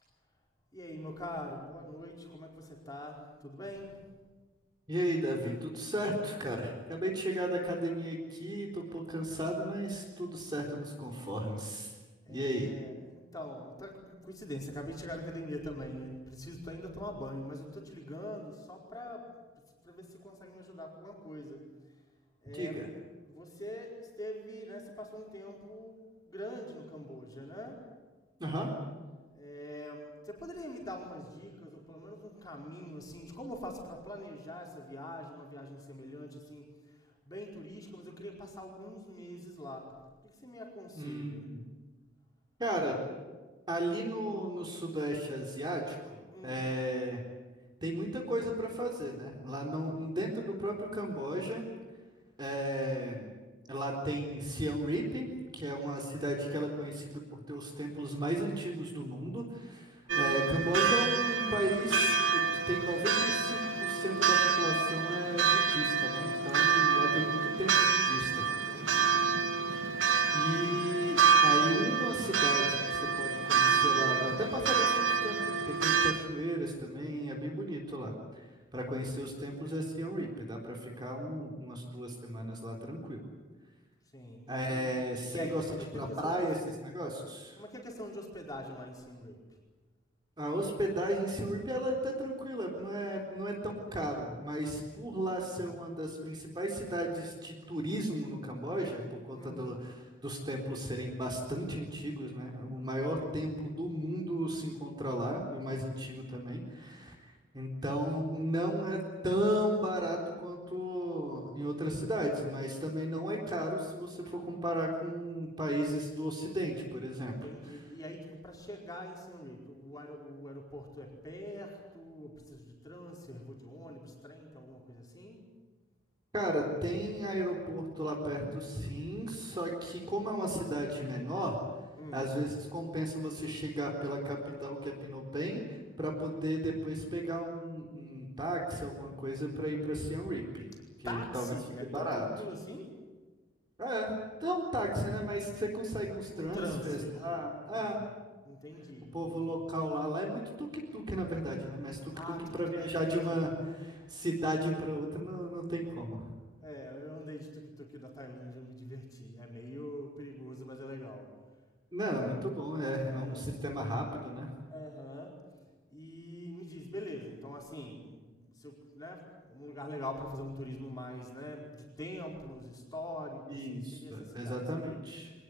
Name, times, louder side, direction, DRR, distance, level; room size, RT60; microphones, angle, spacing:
voice 1, 0.7-4.1 12.2-19.4 19.8-21.9 22.4-22.8 23.2-27.9 29.3-41.5 46.3-46.7 68.5-69.3 73.2-73.3 74.2-74.4 84.1-84.9 85.3-86.5 87.6-89.4 99.3-99.7 117.2-125.4 132.0-132.3 141.0-142.9 146.3-147.3 147.7-148.1 148.4-149.7 152.1-153.4 156.6-161.4 162.2-162.4 163.0-163.5 164.7-165.5 165.9-175.0, left 1 dB, 20° left, -1 dB, 4.9 m, -44 dB
voice 2, 4.9-11.9 12.3-12.7 22.5-22.9 28.4-28.7 41.0-41.6 42.6-43.0 43.7-47.2 47.8-51.6 52.4-53.3 53.7-68.4 69.7-78.1 78.7-83.2 84.5-85.6 85.9-86.6 86.8-87.6 90.4-100.0 100.2-109.0 109.2-117.3 126.3-131.6 132.1-140.7 141.0-141.5 141.9-142.3 143.8-144.1 144.4-148.0 149.1-152.1 152.5-156.3 161.9-164.5 173.5-175.3, equal, 20° right, 1 dB, 3.9 m, -35 dB
sound 1, 60.1-76.1, right 6 dB, 80° right, 2.2 m, -28 dB
25.0 x 20.0 x 9.8 m, 1.3 s
head